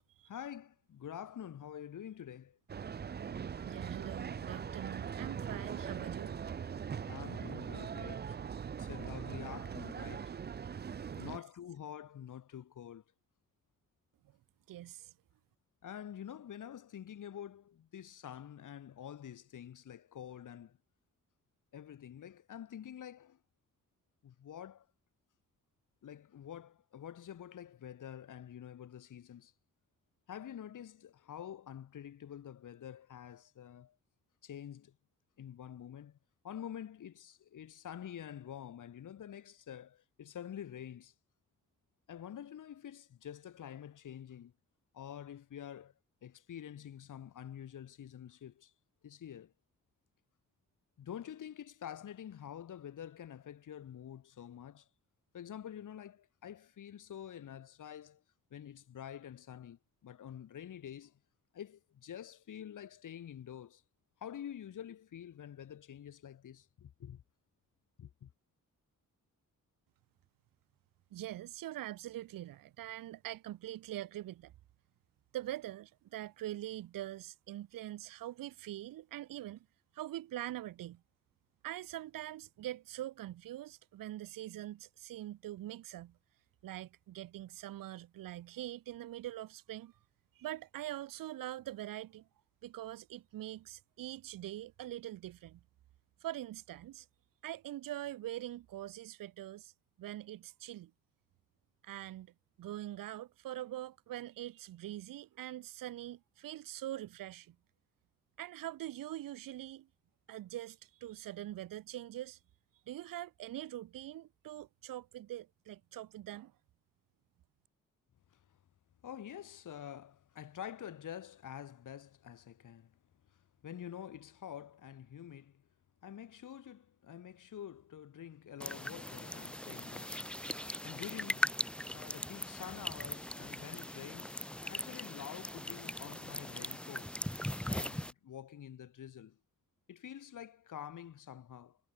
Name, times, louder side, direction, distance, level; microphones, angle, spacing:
voice 1, 0.3-2.6 7.1-8.4 8.8-10.3 11.1-13.0 15.8-20.8 21.7-23.4 24.2-24.9 26.0-29.5 30.3-34.0 34.4-34.9 35.4-36.2 36.4-41.1 42.1-44.5 44.9-45.9 46.2-48.7 49.0-49.5 51.0-54.9 55.3-58.2 58.5-61.1 61.5-63.8 64.2-67.2 68.0-68.3 118.3-118.4 119.0-122.9 123.6-125.6 126.0-130.2 130.8-131.5 131.9-134.3 134.6-137.1 137.6-139.4 139.9-141.8, left 10 dB, 65° left, 1.3 m, -47 dB
sound 1, 2.7-11.4, right 7 dB, 30° right, 0.4 m, -41 dB
voice 2, 3.7-6.4 11.2-11.3 14.7-15.1 71.1-74.5 75.3-79.6 79.9-81.0 81.6-86.1 86.6-89.9 90.4-92.2 92.6-95.6 96.2-97.1 97.4-99.7 100.0-100.9 101.8-102.3 102.6-107.5 108.4-109.9 110.3-112.4 112.9-116.5, right 14 dB, 80° right, 0.5 m, -43 dB
sound 2, 128.6-138.1, left 1 dB, 5° left, 1.0 m, -39 dB
wide cardioid pair, 145°, 33 cm